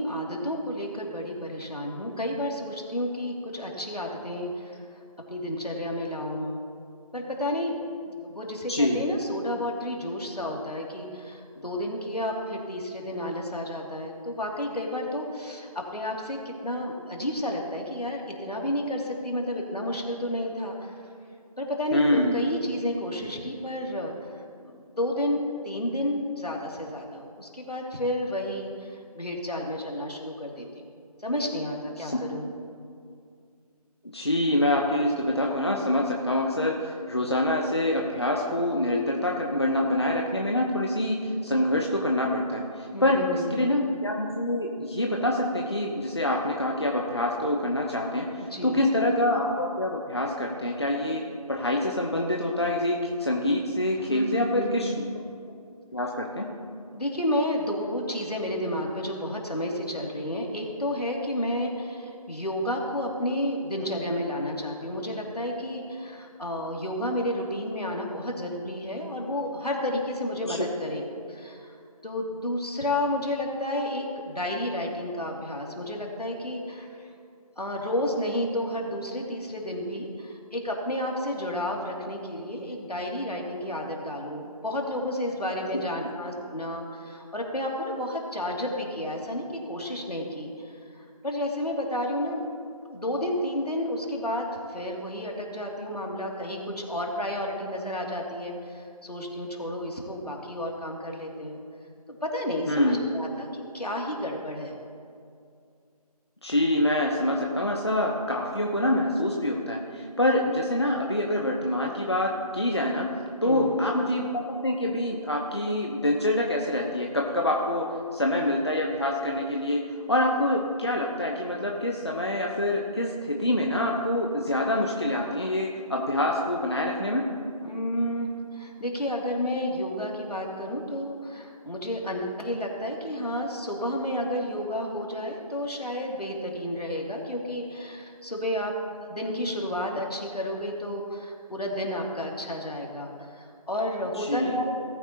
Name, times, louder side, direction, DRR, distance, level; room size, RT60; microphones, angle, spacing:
voice 1, 0.0-4.8 5.3-6.6 7.1-7.8 8.0-20.9 21.6-24.4 24.8-30.9 31.2-32.5 42.9-43.7 48.4-48.9 54.1-55.0 56.9-71.0 71.3-71.7 72.0-77.1 77.6-92.4 92.9-101.6 102.2-104.7 113.4-113.8 127.6-138.7 139.1-144.7, left 1 dB, 80° left, -1 dB, 2.6 m, -31 dB
voice 2, 8.7-9.0 21.9-22.4 32.0-32.2 34.1-51.2 51.5-55.0 55.9-56.5 70.5-70.7 102.7-103.0 106.4-113.1 113.4-114.3 114.6-117.9 118.1-119.8 120.1-127.2 144.2-144.6, left 1 dB, 45° left, 0 dB, 0.9 m, -26 dB
18.0 x 8.9 x 2.9 m, 2.3 s
figure-of-eight pair, 175°, 20 cm